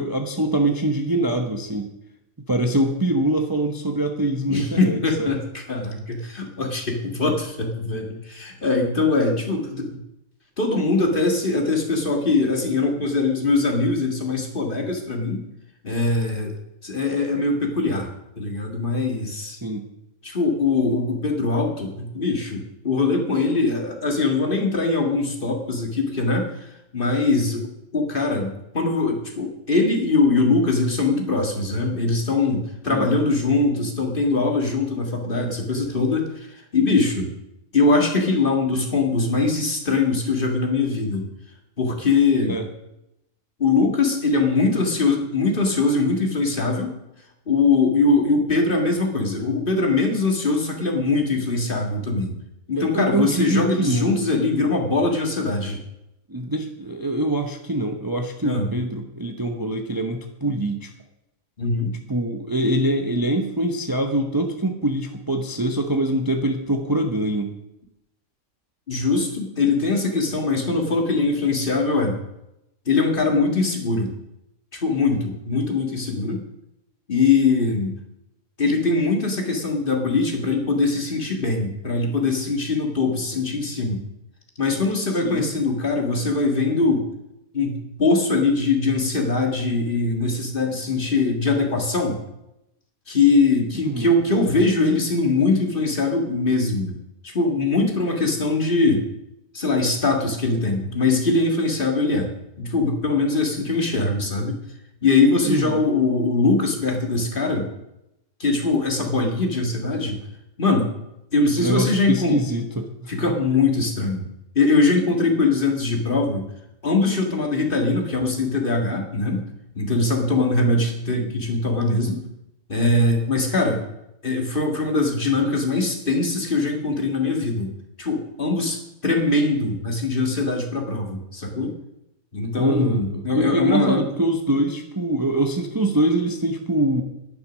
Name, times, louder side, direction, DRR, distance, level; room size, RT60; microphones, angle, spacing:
voice 1, 0.0-1.9 2.5-5.3 19.5-19.8 32.9-33.1 42.5-42.6 52.8-54.3 56.3-60.9 62.1-67.5 85.2-85.5 93.8-94.1 105.5-105.8 111.6-113.3 132.6-137.0, right 1 dB, 20° right, 4 dB, 0.9 m, -24 dB
voice 2, 4.5-10.0 10.6-15.4 15.8-16.5 16.8-18.1 18.4-19.6 20.2-26.7 26.9-36.3 36.7-37.3 37.7-41.3 41.8-42.6 43.6-47.0 47.5-52.3 52.7-55.8 58.4-58.7 61.6-61.9 68.9-72.2 72.9-74.1 74.7-76.4 77.1-77.9 78.6-84.0 84.6-87.1 87.5-92.2 93.1-96.9 97.2-99.1 99.5-102.3 102.6-104.6 105.0-107.7 108.4-110.2 110.6-110.9 111.3-112.4 113.1-114.2 114.6-116.4 116.8-119.4 119.8-122.2 122.7-123.8 124.2-127.7 128.0-131.7 132.3-134.1, left 3 dB, 40° left, 2 dB, 2.1 m, -22 dB
10.5 x 10.5 x 6.2 m, 0.87 s
omnidirectional pair, 1.5 m